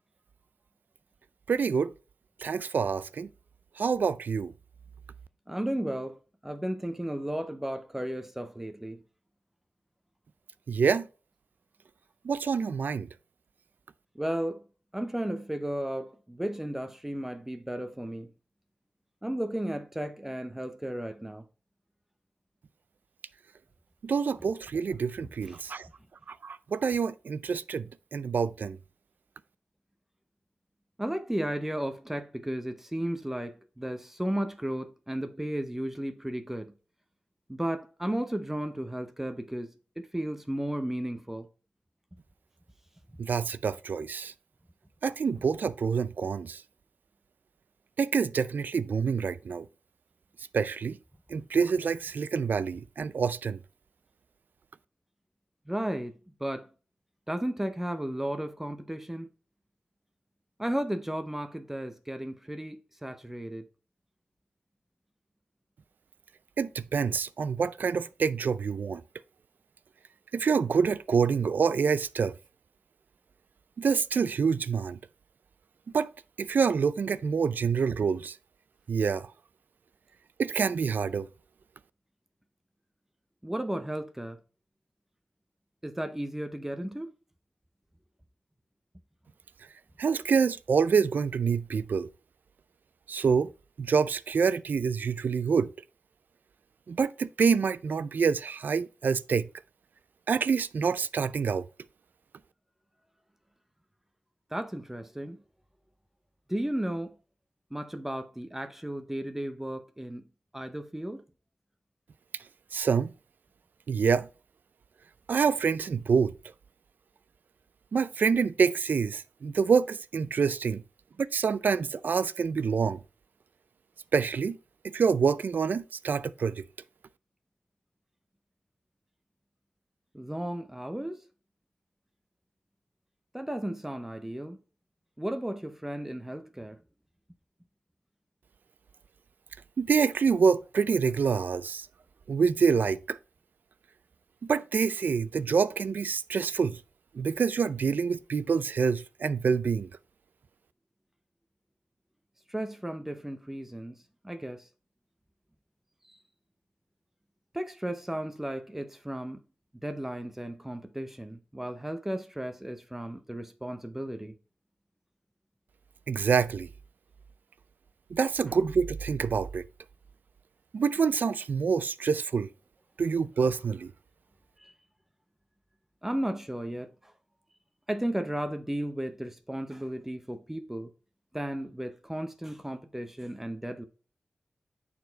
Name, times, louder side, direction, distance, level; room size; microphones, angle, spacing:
voice 1, 1.5-1.9 2.4-3.3 3.8-4.5 10.7-11.1 12.2-13.1 24.0-25.9 26.3-28.8 43.2-44.3 45.0-46.6 48.0-49.7 50.5-51.0 51.3-53.6 66.6-69.0 70.3-72.3 73.8-75.0 75.9-76.1 76.4-78.4 78.9-79.3 80.4-81.3 90.0-92.1 93.1-93.5 93.8-95.7 96.9-99.5 100.3-101.7 112.7-113.1 113.9-114.3 115.3-116.4 117.9-120.8 121.2-123.0 124.1-124.6 124.8-126.6 139.8-141.9 142.3-143.2 144.4-146.8 147.1-149.9 166.1-166.7 168.1-169.6 170.7-172.5 173.0-173.9, right 5 dB, 80° right, 0.4 m, -27 dB
voice 2, 5.5-6.2 6.4-9.0 14.1-14.6 14.9-18.3 19.2-21.4 31.0-36.7 37.5-41.5 55.7-56.1 56.4-56.7 57.3-59.3 60.6-63.7 83.4-84.4 85.8-87.1 104.5-105.4 106.5-107.1 107.7-110.2 110.5-111.2 130.1-131.2 133.3-134.6 135.2-136.8 152.5-154.7 156.1-156.2 157.5-159.4 159.8-164.3 174.6-174.7 176.0-177.1 177.9-180.9 181.3-183.8, right 1 dB, 10° right, 0.8 m, -34 dB
6.7 x 4.2 x 3.9 m
wide cardioid pair, 80°, 3 cm